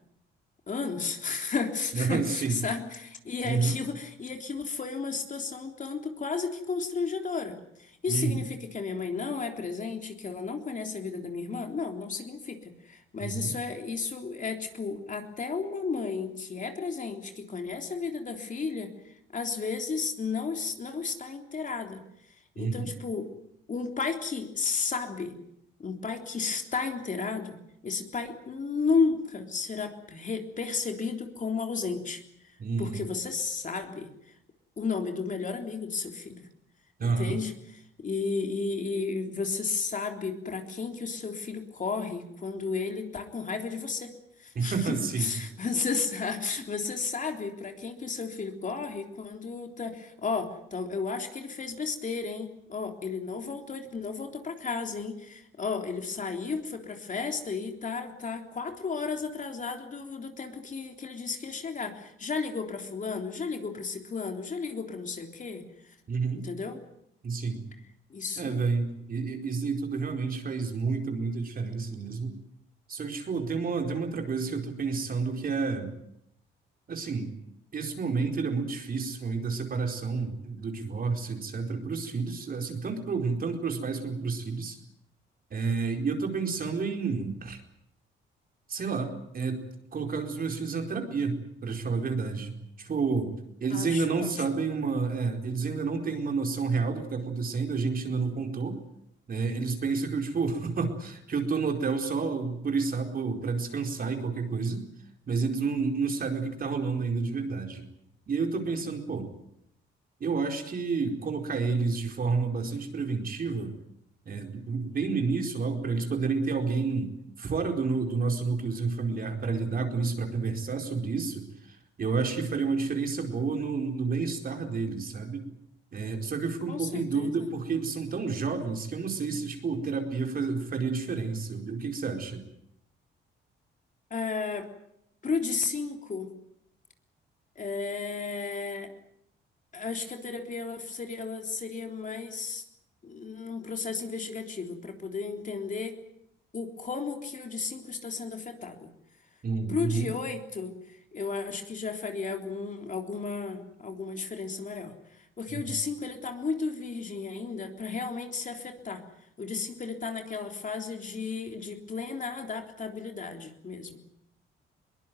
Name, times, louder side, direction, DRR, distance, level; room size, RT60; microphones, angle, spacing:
voice 1, 0.7-22.0 22.6-23.3 23.7-25.4 25.8-27.6 27.8-32.2 32.8-34.1 34.8-36.4 37.0-44.1 44.4-65.7 66.4-66.8 68.1-68.6 93.7-94.3 126.7-127.5 134.1-134.7 135.2-136.3 137.6-138.9 139.7-142.6 143.0-146.0 146.5-148.9 149.7-150.8 151.1-159.0 159.4-164.0, left 4 dB, 40° left, 4 dB, 3.6 m, -33 dB
voice 2, 1.9-2.6 3.4-3.7 8.1-8.4 13.2-13.5 22.6-22.9 32.6-33.1 37.0-37.3 44.5-45.3 66.1-66.4 67.2-67.6 68.4-72.4 72.9-75.9 76.9-77.3 77.7-84.8 85.5-87.6 88.7-89.7 89.9-93.3 93.6-98.8 99.3-104.9 105.3-107.9 108.3-109.3 110.2-113.7 114.3-125.5 125.9-132.4 149.4-150.1 155.5-155.7, right 4 dB, 45° right, 3 dB, 4.6 m, -30 dB
22.0 x 20.0 x 9.4 m, 0.76 s
cardioid pair, 90°, 20 cm